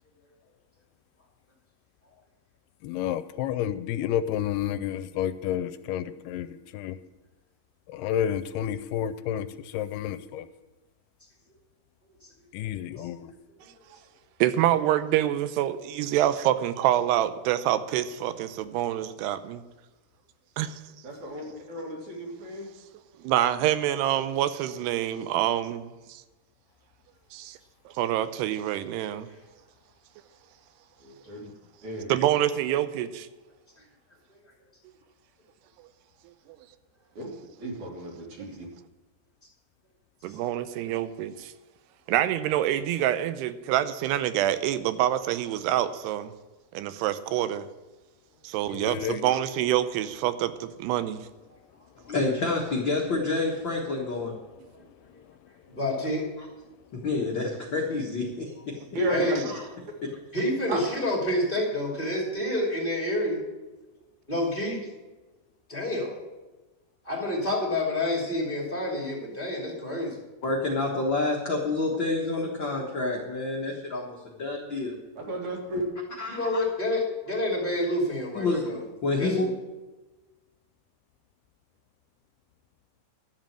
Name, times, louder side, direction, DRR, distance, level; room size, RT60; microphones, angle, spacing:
voice 1, 2.8-6.5 6.7-7.0 7.9-9.5 9.7-10.5 12.5-13.3 48.7-49.2, left 10 dB, 85° left, 13 dB, 2.5 m, -30 dB
voice 2, 14.4-19.6 20.6-20.8 23.2-26.2 27.3-27.6 27.9-29.3 32.1-33.3 40.2-41.5 42.1-46.3 46.7-47.7 48.4-51.3, right 12 dB, 90° right, 12 dB, 2.8 m, -26 dB
voice 3, 21.0-22.7 31.0-31.5 31.8-32.1 37.2-37.3 37.6-38.7 58.9-59.2 60.7-60.8 75.2-75.8, right 1 dB, 55° right, 0 dB, 2.9 m, -33 dB
voice 4, 52.0-54.3 56.9-58.8 59.5-59.7 60.0-60.1 70.4-74.9 76.2-76.6 78.3-79.5, left 3 dB, 65° left, -2 dB, 1.1 m, -28 dB
voice 5, 55.7-56.3 59.1-59.5 60.3-63.4 64.3-64.9 65.7-66.2 67.0-70.2 76.3-78.8 79.2-79.5, left 1 dB, 15° left, -2 dB, 2.1 m, -28 dB
12.5 x 7.6 x 7.5 m, 1.2 s
omnidirectional pair, 4.6 m